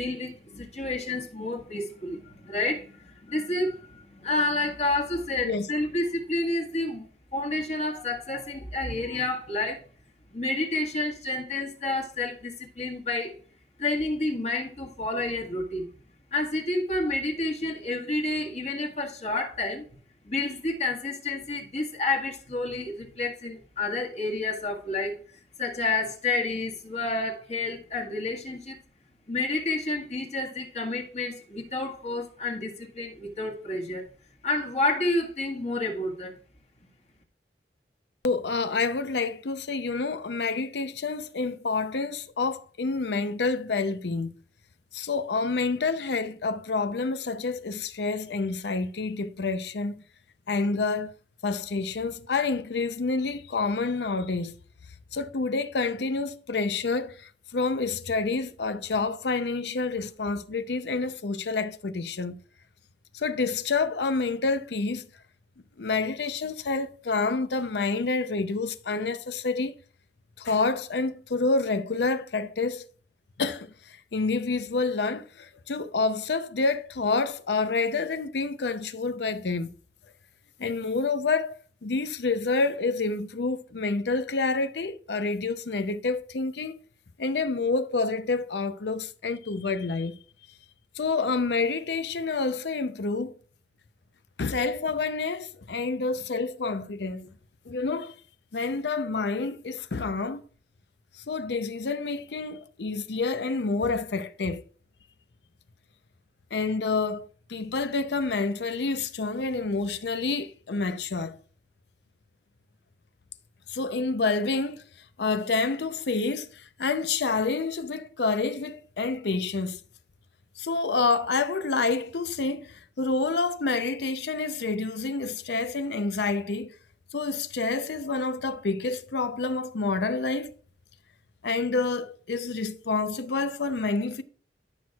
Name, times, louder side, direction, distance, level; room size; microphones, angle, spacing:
voice 1, 0.0-9.8 10.3-13.3 13.8-15.9 16.3-19.8 20.2-25.2 25.6-28.8 29.3-34.1 34.4-36.4, left 2 dB, 40° left, 1.7 m, -29 dB
voice 2, 38.2-44.3 44.9-50.0 50.5-51.1 51.4-54.6 55.1-62.4 63.1-65.1 65.8-69.7 70.4-72.9 73.4-79.7 80.6-86.8 87.2-90.2 91.0-93.4 94.4-97.3 97.7-98.1 98.5-100.4 101.3-104.6 106.5-111.4 113.7-114.8 115.2-119.8 120.6-126.7 127.1-130.5 131.4-134.2, left 3 dB, 70° left, 0.6 m, -28 dB
13.5 x 6.1 x 2.3 m
head